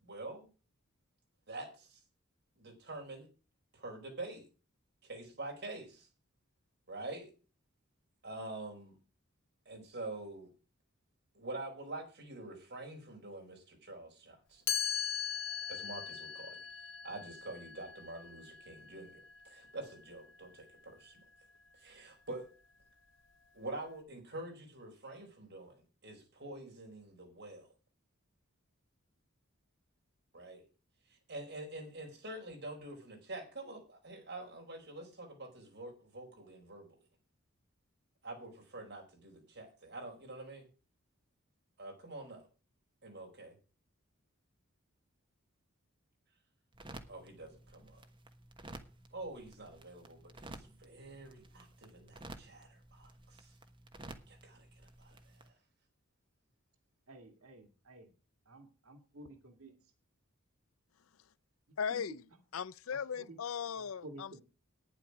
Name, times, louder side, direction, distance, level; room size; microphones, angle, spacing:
voice 1, 0.0-0.5 1.5-2.0 2.6-3.3 3.7-4.4 5.0-6.1 6.9-7.3 8.2-9.0 9.6-10.5 11.3-14.6 15.7-16.6 17.0-21.2 21.8-22.5 23.5-27.7 30.3-30.6 31.3-36.9 38.2-40.7 41.8-42.5 43.0-43.5 47.1-48.0 49.1-53.5 54.3-54.7 55.0-55.2, right 2 dB, 55° right, 4.7 m, -46 dB
Chime, 14.7-20.5, left 8 dB, 60° left, 0.9 m, -40 dB
sound 1, 46.7-55.5, right 2 dB, 25° right, 1.2 m, -53 dB
voice 2, 57.1-58.1 58.5-59.8 61.9-62.0 62.9-63.4 63.7-64.4, right 1 dB, 90° right, 1.8 m, -53 dB
voice 3, 61.8-62.2 62.5-64.4, left 7 dB, 75° left, 0.5 m, -38 dB
12.0 x 9.8 x 5.0 m
head